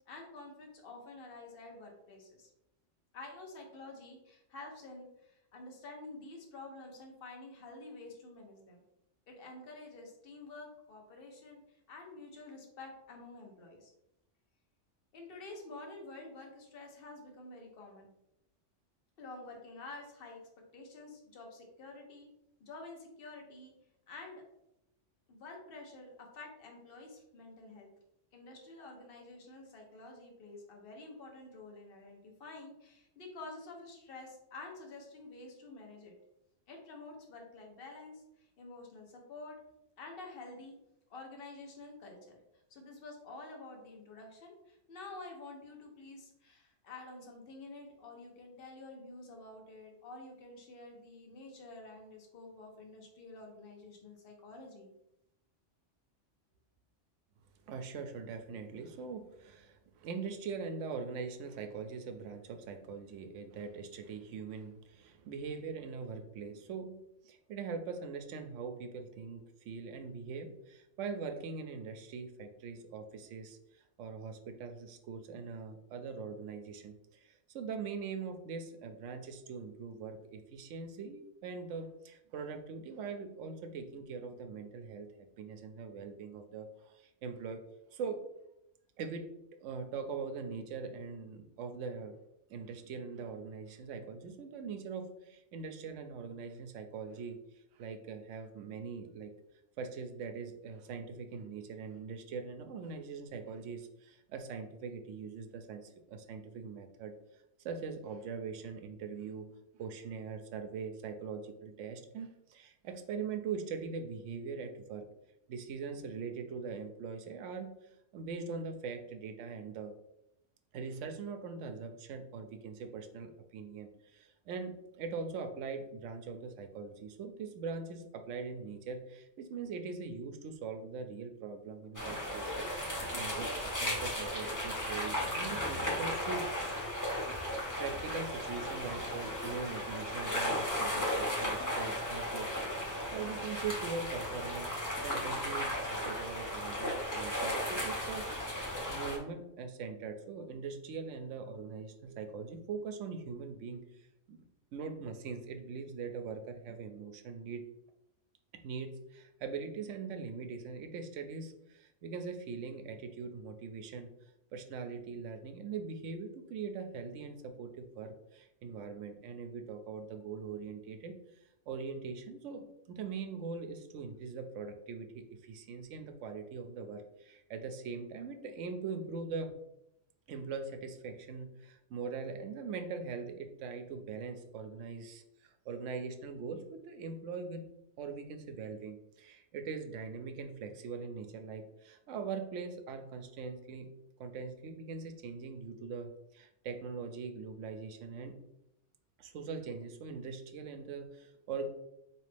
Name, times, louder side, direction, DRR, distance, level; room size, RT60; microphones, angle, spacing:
voice 1, 0.1-2.5 3.1-8.8 9.3-13.9 15.1-18.1 19.2-22.3 22.6-23.7 24.1-24.4 25.3-27.9 28.3-36.1 36.7-39.6 40.0-40.8 41.1-42.4 42.7-54.9, left 2 dB, 50° left, 1 dB, 1.0 m, -49 dB
voice 2, 57.7-73.6 74.0-87.6 87.9-88.2 89.0-89.3 89.6-92.2 92.5-97.4 97.7-99.3 99.8-107.1 107.6-109.5 109.8-115.1 115.5-119.9 120.7-136.4 137.5-144.7 145.0-153.8 154.3-154.4 154.7-157.6 158.5-164.1 164.5-171.2 171.7-179.5 180.3-187.7 188.0-193.9 194.2-198.4 199.2-201.7, right 5 dB, 80° right, 8 dB, 0.9 m, -42 dB
sound 1, 131.9-149.2, left 1 dB, 20° left, 0.7 m, -35 dB
4.2 x 3.0 x 3.3 m, 0.83 s
omnidirectional pair, 1.2 m